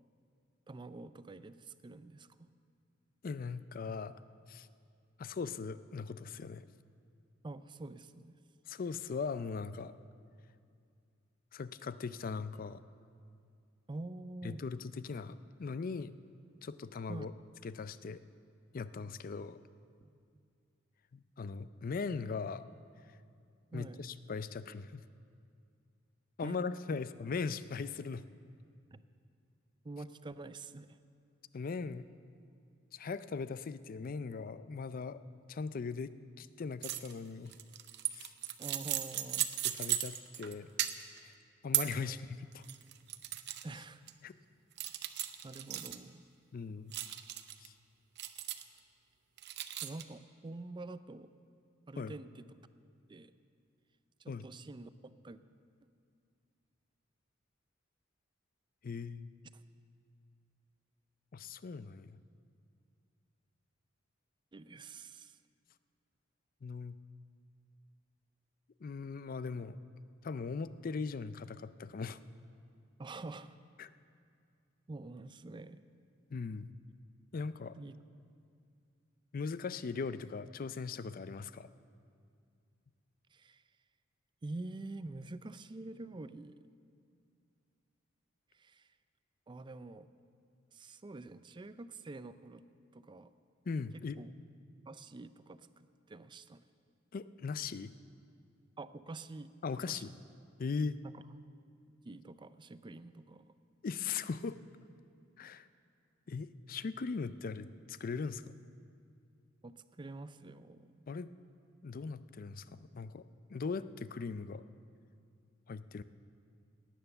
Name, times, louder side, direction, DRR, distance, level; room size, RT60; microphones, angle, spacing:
voice 1, 0.7-2.5 7.4-8.3 13.9-14.6 17.1-17.3 20.0-20.4 23.7-24.1 26.4-26.6 26.9-27.0 28.9-29.0 29.8-31.0 38.6-39.5 41.9-42.3 43.6-44.0 45.4-46.2 48.2-48.3 49.8-51.3 51.9-52.6 53.1-53.3 54.2-55.4 64.5-65.4 73.0-73.6 74.9-75.8 77.8-78.0 83.3-83.6 84.4-86.7 88.5-88.9 89.5-90.1 90.7-92.7 92.9-93.3 93.9-94.3 94.9-96.6 98.8-99.5 99.9-100.1 101.1-101.2 102.0-103.4 109.6-111.0, right 2 dB, 25° right, 13 dB, 0.4 m, -47 dB
voice 2, 3.2-4.2 4.5-4.7 5.2-6.6 8.7-9.9 11.5-12.8 14.4-16.1 16.6-17.3 17.6-18.2 18.7-19.6 21.1-22.6 23.7-25.0 26.4-28.2 31.5-32.1 32.9-35.2 35.5-37.5 38.1-38.3 39.6-40.7 41.2-41.3 41.6-42.6 44.2-44.3 46.5-46.9 47.6-47.7 52.0-52.1 54.3-54.4 58.8-59.3 61.3-62.2 66.6-67.0 68.8-69.8 70.2-72.2 73.8-73.9 76.3-76.7 77.3-77.8 79.3-81.7 93.7-94.2 97.1-97.9 99.6-100.1 100.6-101.0 103.8-104.6 105.4-105.7 106.3-108.4 111.1-111.3 111.8-114.6 115.7-116.0, left 5 dB, 45° left, 14 dB, 0.4 m, -39 dB
sound 1, 36.8-37.1 37.5-40.5 40.8-41.2 41.7-42.0 42.5-43.6 44.1-44.2 44.8-46.0 46.9-47.7 48.2-48.8 49.4-50.0, right 13 dB, 60° right, 0.7 m, -36 dB
17.5 x 9.1 x 6.7 m, 2.4 s
head